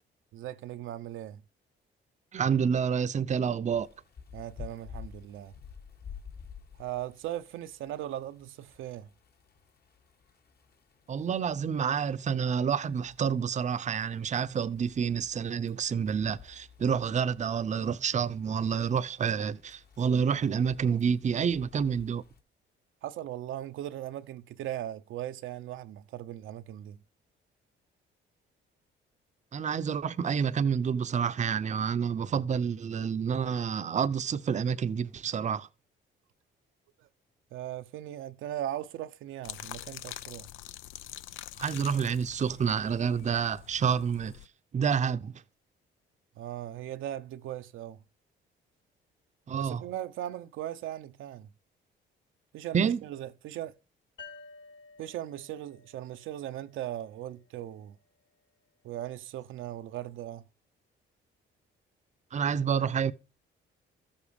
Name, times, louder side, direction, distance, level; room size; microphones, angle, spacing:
voice 1, 0.3-1.4 4.3-5.5 6.8-9.1 23.0-27.0 37.0-37.1 37.5-40.5 46.4-48.0 49.5-51.5 52.5-53.8 55.0-58.0 58.8-60.4, right 12 dB, 85° right, 0.7 m, -38 dB
voice 2, 2.3-3.9 11.1-22.2 29.5-35.7 41.6-44.4 44.7-45.3 49.5-49.8 52.7-53.0 62.3-63.1, right 7 dB, 35° right, 0.6 m, -28 dB
sound 1, 3.7-22.4, left 7 dB, 50° left, 1.6 m, -52 dB
sound 2, 39.4-44.5, left 13 dB, 85° left, 0.5 m, -45 dB
sound 3, 54.2-57.6, left 5 dB, 70° left, 3.3 m, -53 dB
13.5 x 7.2 x 5.1 m
cardioid pair, 90°, 20 cm